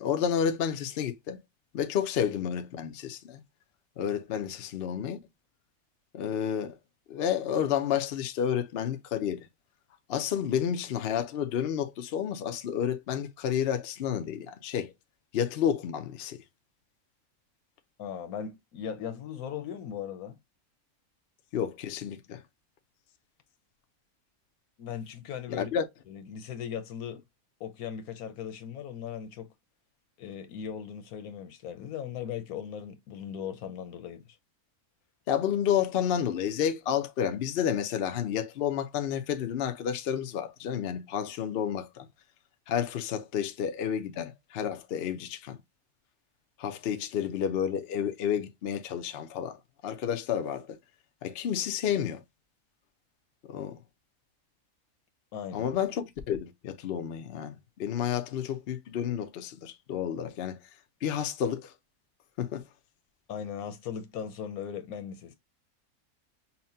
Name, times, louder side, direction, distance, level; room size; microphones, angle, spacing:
voice 1, 0.0-1.4 1.7-3.4 4.0-5.2 6.1-6.7 7.1-9.5 10.1-14.9 15.3-16.4 21.5-22.4 25.5-25.9 35.3-42.1 42.7-45.6 46.6-50.8 51.2-52.2 53.4-53.8 55.5-60.6 61.0-61.7 62.4-62.6, left 9 dB, 60° left, 0.7 m, -30 dB
voice 2, 18.0-20.4 24.8-25.7 26.1-27.2 27.6-29.5 30.2-34.3 55.3-55.7 63.3-65.3, left 8 dB, 85° left, 1.2 m, -38 dB
5.6 x 2.2 x 2.6 m
omnidirectional pair, 1.5 m